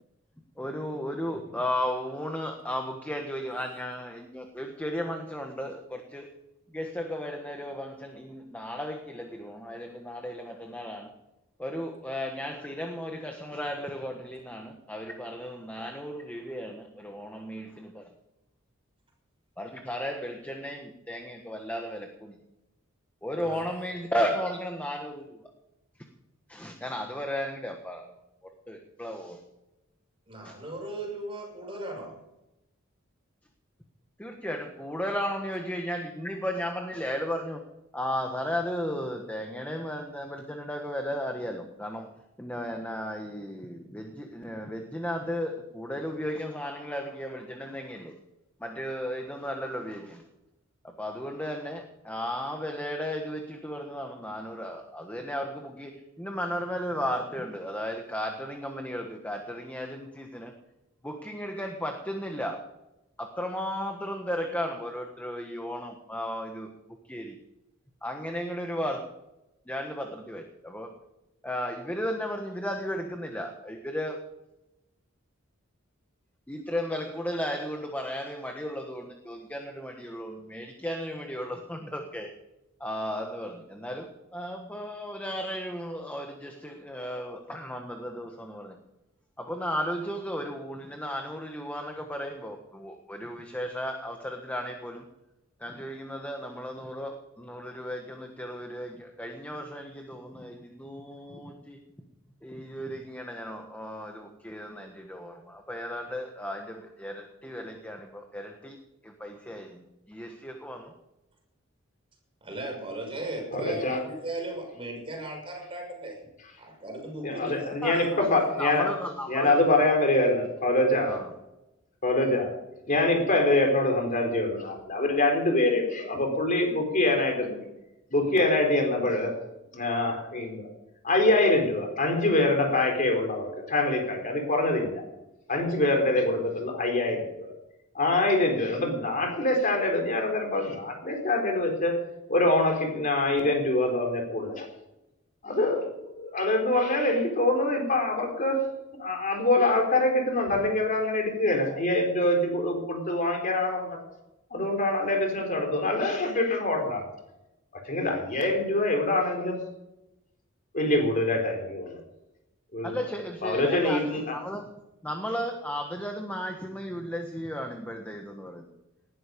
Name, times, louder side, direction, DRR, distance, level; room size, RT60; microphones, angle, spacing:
voice 1, 0.6-6.3 6.7-11.1 11.6-18.0 19.6-22.3 23.2-25.2 26.5-28.1 28.7-29.4 30.4-30.5 34.2-37.6 37.9-42.1 42.4-48.1 48.6-50.2 51.0-55.9 56.2-60.5 61.0-62.6 63.2-66.7 67.1-67.4 68.0-69.1 69.7-70.9 71.4-74.2 76.5-82.3 82.8-88.7 89.4-95.0 95.6-101.8 102.4-108.8 109.0-110.9 117.8-119.5 121.1-121.3 162.8-164.6 165.0-168.7, equal, 10° left, 3 dB, 1.5 m, -35 dB
voice 2, 30.3-32.2 112.4-116.2 116.6-118.1, right 1 dB, 25° right, 1 dB, 6.0 m, -37 dB
voice 3, 113.5-114.0 117.2-118.9 119.3-121.1 122.0-122.5 122.9-127.7 128.1-129.4 129.7-130.7 131.0-135.0 135.5-137.5 137.9-141.9 142.3-144.6 145.4-145.9 146.2-148.6 149.0-153.9 154.5-157.0 157.9-159.6 160.7-162.0 162.7-162.9 163.4-164.3, left 2 dB, 40° left, 3 dB, 4.0 m, -25 dB
19.5 x 12.0 x 5.3 m, 0.92 s
head